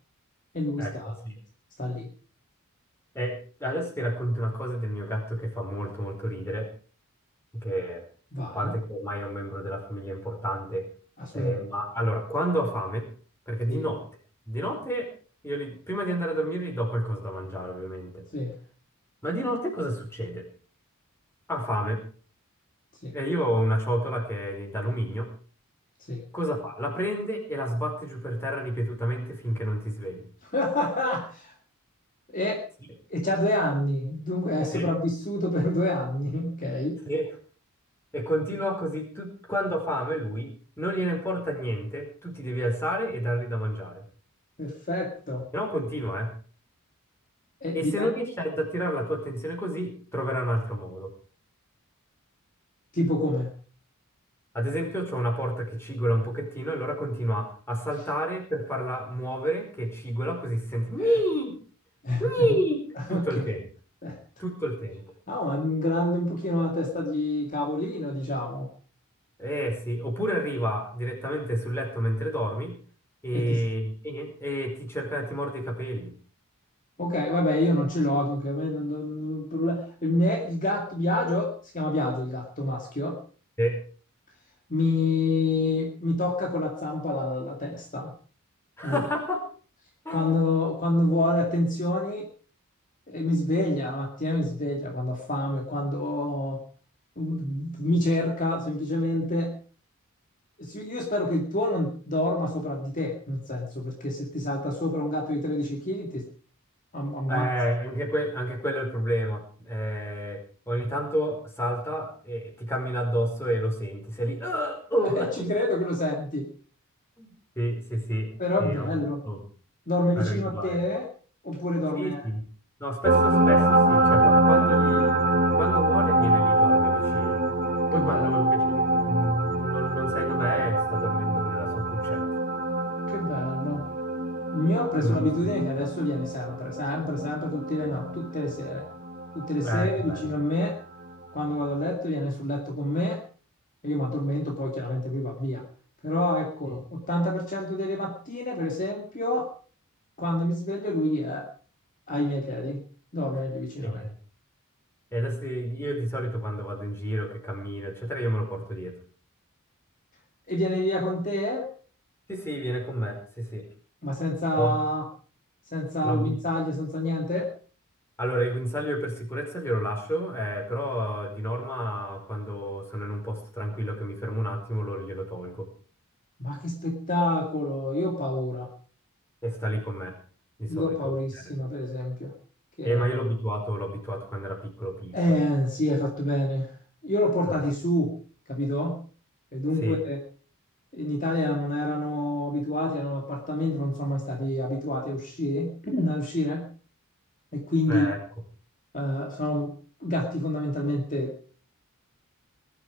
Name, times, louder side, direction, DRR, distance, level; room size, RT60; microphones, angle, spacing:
voice 1, 0.5-1.1 1.8-2.1 8.3-8.7 11.2-11.6 13.7-13.8 18.3-18.5 23.0-23.1 26.1-26.2 30.5-31.5 32.3-32.6 33.1-37.0 44.6-45.5 47.6-48.1 52.9-53.5 62.0-62.6 63.1-63.5 64.0-64.2 65.3-68.7 73.3-73.6 77.0-83.2 84.7-88.1 88.8-89.0 90.1-92.3 93.1-96.6 97.2-99.6 100.6-106.2 106.9-107.5 115.0-116.5 118.4-119.2 119.9-121.1 121.4-122.3 127.9-128.3 133.1-133.9 134.5-138.9 139.3-140.8 141.3-143.2 143.8-145.6 146.0-149.5 150.2-151.5 152.1-152.8 153.1-154.0 160.5-161.7 164.0-165.0 165.7-167.5 176.4-178.7 180.7-182.3 182.8-183.0 185.1-186.7 187.0-188.2 188.5-189.0 189.5-190.2 190.9-196.7 197.5-198.1 198.9-199.7 200.0-201.3, left 1 dB, 35° left, 2 dB, 2.2 m, -28 dB
voice 2, 3.1-6.7 7.5-8.0 8.5-10.9 11.3-13.1 13.5-14.0 14.5-15.1 15.4-18.3 19.2-20.4 21.5-22.0 23.1-25.3 26.3-30.3 34.7-34.9 37.0-37.3 38.1-44.0 45.5-46.3 47.7-51.1 54.5-61.6 62.2-62.8 63.1-63.6 64.4-65.0 69.4-72.8 73.2-76.1 83.6-83.8 88.8-89.4 90.0-90.4 107.3-110.4 110.7-115.5 117.2-118.9 119.2-119.4 120.1-120.8 121.9-122.4 122.8-127.4 127.9-132.2 135.0-135.6 139.6-140.3 153.8-154.1 155.1-159.0 162.3-163.6 164.6-164.8 166.0-166.3 168.2-175.7 179.4-180.2 180.6-181.6 182.8-185.4 187.5-187.6 189.8-190.0 197.9-198.2, equal, 10° left, 2 dB, 4.7 m, -30 dB
sound 1, 123.0-140.3 141.8-141.9, right 1 dB, 40° right, 1.7 m, -24 dB
20.0 x 12.0 x 4.9 m, 0.41 s
head